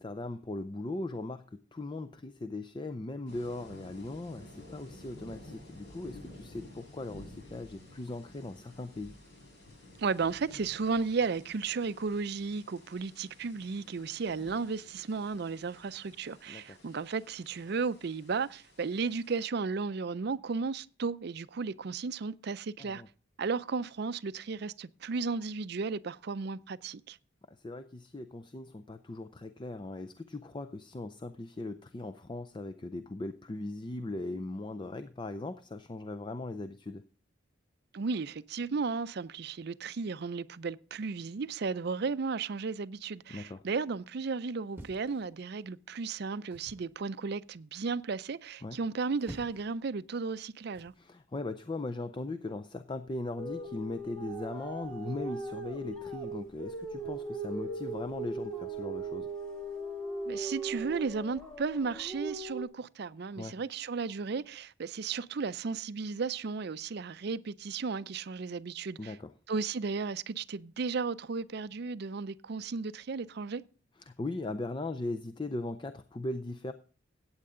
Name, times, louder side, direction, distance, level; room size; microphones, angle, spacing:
voice 1, 0.0-9.2 16.5-16.6 22.8-23.1 27.6-37.0 43.3-43.6 48.6-48.8 51.0-59.3 63.4-63.6 69.0-69.3 74.1-76.7, left 2 dB, 25° left, 0.5 m, -39 dB
sound 1, 3.3-19.4, left 1 dB, 60° left, 5.0 m, -53 dB
voice 2, 10.0-23.0 23.4-27.2 37.9-50.9 60.3-69.2 69.5-73.6, right 4 dB, 55° right, 0.5 m, -34 dB
sound 2, 44.7-45.8 46.5-46.9 48.9-49.8 50.7-51.0, right 1 dB, 10° right, 1.4 m, -49 dB
sound 3, 53.4-62.6, right 2 dB, 5° left, 1.6 m, -39 dB
15.0 x 8.8 x 3.7 m
head